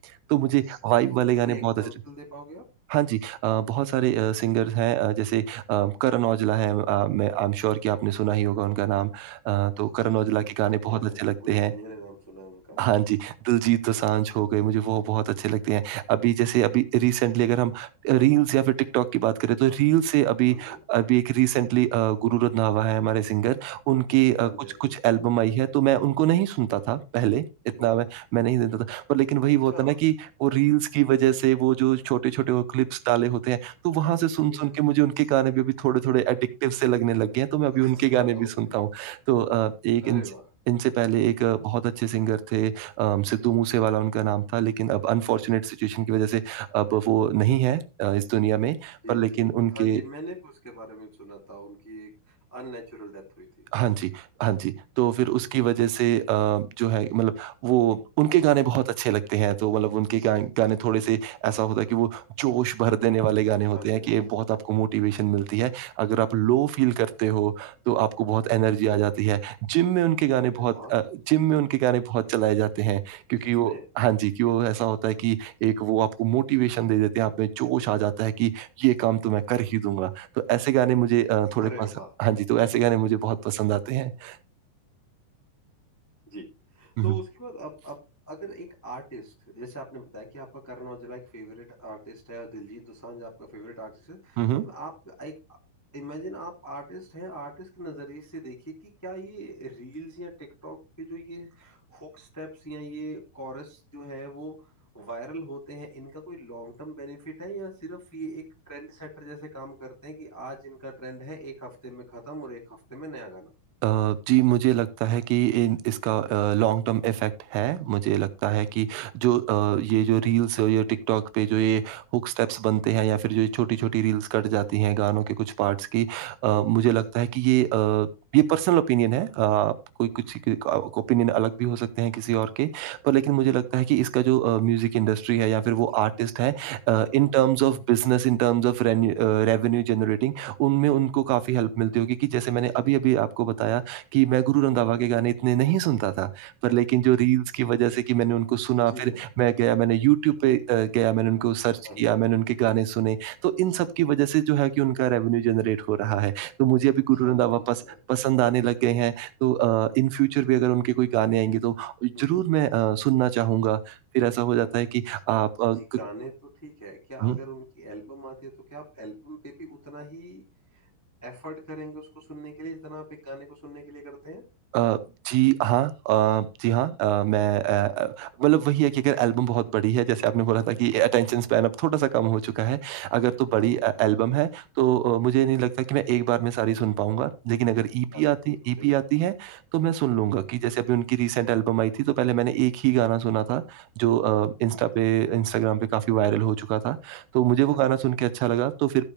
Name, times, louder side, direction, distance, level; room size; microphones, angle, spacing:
voice 1, 0.3-1.7 2.9-11.7 12.8-24.5 24.8-27.5 27.8-30.1 30.4-40.2 40.7-50.0 53.7-81.9 82.2-84.4 87.0-87.2 94.4-94.6 113.8-128.1 128.3-157.8 158.1-165.8 167.2-167.4 174.7-175.0 175.3-199.0, right 14 dB, 90° right, 3.3 m, -23 dB
voice 2, 1.0-2.6 10.0-10.5 10.8-12.8 20.5-20.8 24.4-24.9 27.8-28.0 29.7-30.0 34.3-34.9 37.8-38.8 40.0-40.4 49.0-53.5 63.7-64.2 68.8-69.0 70.5-71.0 73.6-73.8 81.6-82.1 86.3-86.5 86.7-88.0 88.3-95.3 95.9-104.5 104.9-113.5 126.5-126.9 137.2-137.4 142.8-142.9 146.7-146.8 148.9-149.2 151.8-152.1 157.1-157.5 157.8-158.0 162.1-162.5 165.9-166.3 166.6-170.4 170.7-170.9 171.2-174.4 183.6-183.8 188.1-188.9 197.7-198.2, right 1 dB, 15° left, 0.6 m, -41 dB
14.5 x 6.9 x 3.3 m
omnidirectional pair, 5.6 m